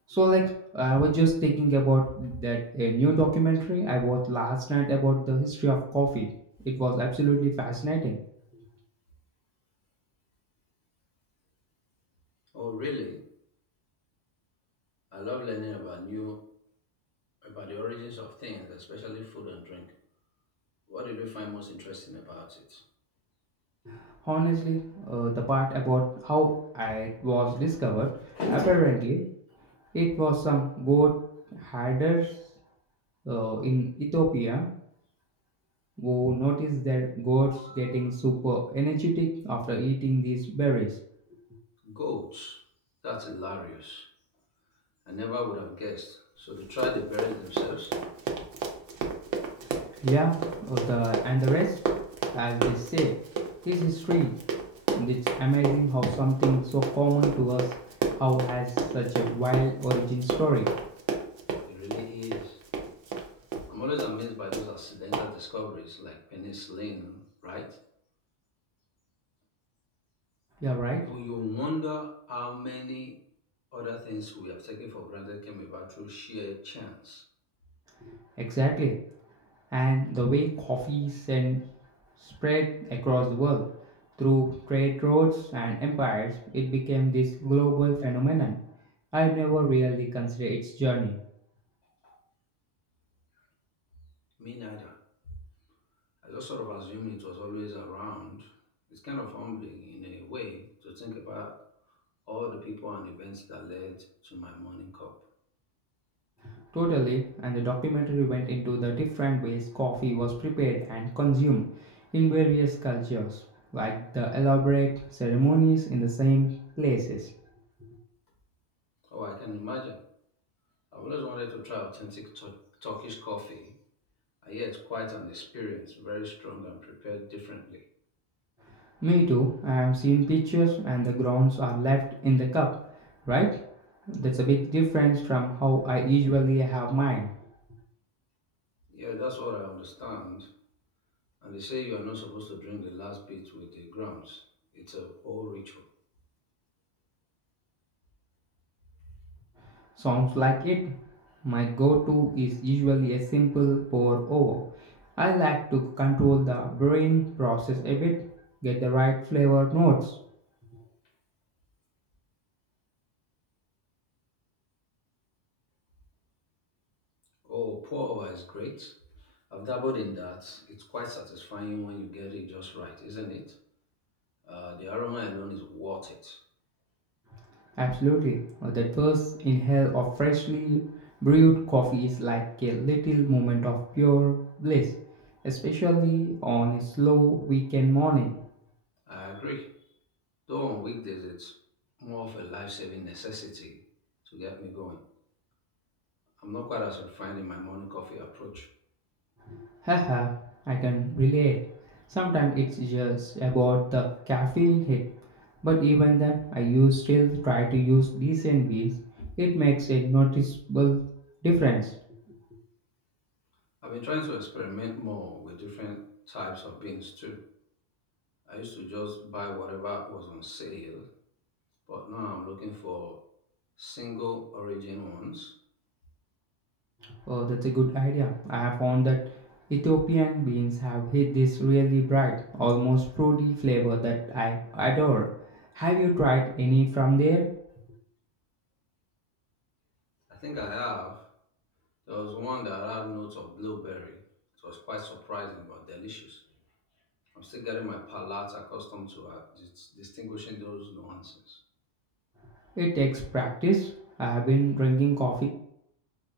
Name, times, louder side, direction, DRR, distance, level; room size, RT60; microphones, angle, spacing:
voice 1, 0.1-0.4 0.7-6.3 6.6-8.2 23.9-24.0 24.2-26.5 26.7-28.1 28.7-29.2 29.9-31.1 31.5-32.3 33.3-34.7 36.0-40.9 49.6-49.7 50.0-50.3 50.7-51.8 52.3-53.1 53.7-54.3 54.9-57.7 58.2-60.7 70.6-71.0 78.0-78.1 78.4-78.9 79.7-81.6 82.2-83.6 84.2-88.6 89.1-91.2 106.7-111.6 112.1-113.4 113.7-114.9 115.2-116.5 116.8-117.3 129.0-132.7 133.3-133.5 134.1-137.3 150.0-150.8 151.4-154.9 155.2-158.1 158.6-160.1 177.8-180.8 181.2-184.9 185.4-188.4 199.5-200.3 200.7-201.5 202.1-205.0 205.6-208.9 209.4-211.0 211.4-211.9 227.3-229.2 229.7-235.3 235.7-237.4 252.8-253.9 254.2-255.5, right 2 dB, 5° right, -2 dB, 0.5 m, -25 dB
voice 2, 12.5-13.2 15.1-16.4 17.4-19.9 20.9-22.8 28.3-28.8 41.8-42.6 43.0-44.1 45.1-47.9 61.6-62.6 63.7-67.8 71.1-73.1 73.7-77.2 92.0-92.1 94.4-94.9 96.2-98.5 98.9-101.5 102.3-105.1 119.1-120.0 120.9-122.5 122.8-123.7 124.4-127.8 138.9-140.5 141.4-144.4 144.7-145.8 167.5-173.4 174.4-176.4 189.1-189.7 190.5-191.5 192.0-193.7 194.3-195.0 196.4-198.7 209.2-209.3 213.8-216.0 216.3-217.4 218.5-221.1 221.9-223.2 223.8-225.5 240.3-241.3 242.1-244.2 244.6-246.4 247.3-251.6, left 3 dB, 65° left, -2 dB, 1.5 m, -37 dB
Run, 46.6-63.3 63.5-63.7 64.0-64.2 64.5-64.6 65.1-65.3, right 5 dB, 90° right, 1.0 m, -31 dB
5.1 x 2.3 x 2.6 m, 0.67 s
omnidirectional pair, 1.2 m